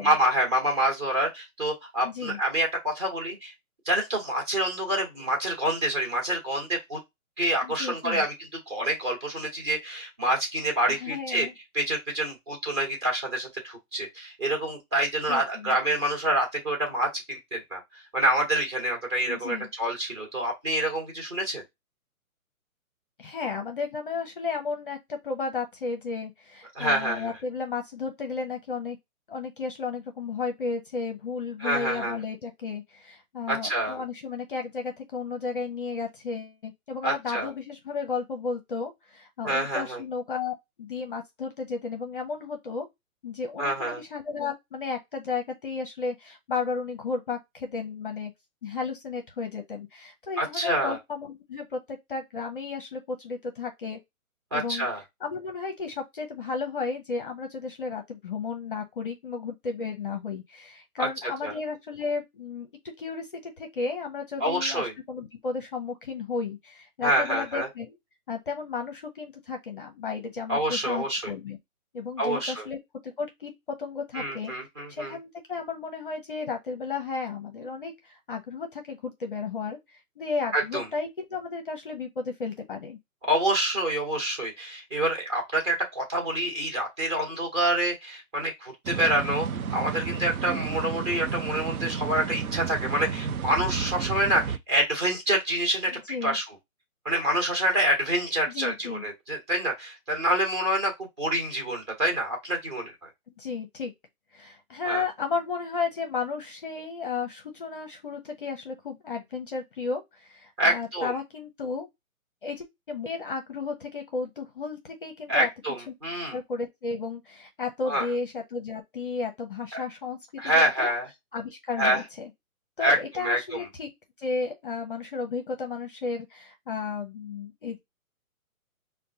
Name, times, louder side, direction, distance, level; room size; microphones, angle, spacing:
voice 1, 0.0-3.5 3.8-7.0 7.4-11.5 11.7-17.8 18.1-21.6 26.7-27.3 31.6-32.2 33.5-34.0 37.0-37.5 39.4-40.0 43.6-44.0 50.4-51.0 54.5-55.0 61.0-61.1 61.4-61.5 64.4-64.9 67.0-67.7 70.5-71.3 72.2-72.7 74.1-75.2 80.5-80.9 83.2-95.9 96.2-96.5 97.0-100.9 101.2-103.1 104.8-105.0 110.6-111.1 115.3-116.4 117.8-118.0 119.7-119.8 120.4-121.1 121.8-122.0 122.8-123.7, right 1 dB, 20° right, 1.0 m, -27 dB
voice 2, 2.0-2.4 7.6-8.2 10.9-11.5 15.3-15.8 19.3-19.7 23.2-29.0 29.3-42.9 43.2-48.3 48.6-54.0 54.5-54.9 55.2-62.7 63.0-68.0 68.3-71.6 71.9-72.8 73.0-74.5 75.0-79.8 80.2-83.0 95.9-96.4 98.4-99.0 103.4-103.9 104.3-111.9 112.4-115.5 115.9-116.0 116.3-120.9 121.3-122.3 122.8-123.9 124.2-127.8, left 4 dB, 40° left, 0.6 m, -33 dB
sound 1, 88.9-94.6, right 7 dB, 80° right, 0.6 m, -32 dB
5.2 x 2.2 x 2.7 m
hypercardioid pair, 155°, 43 cm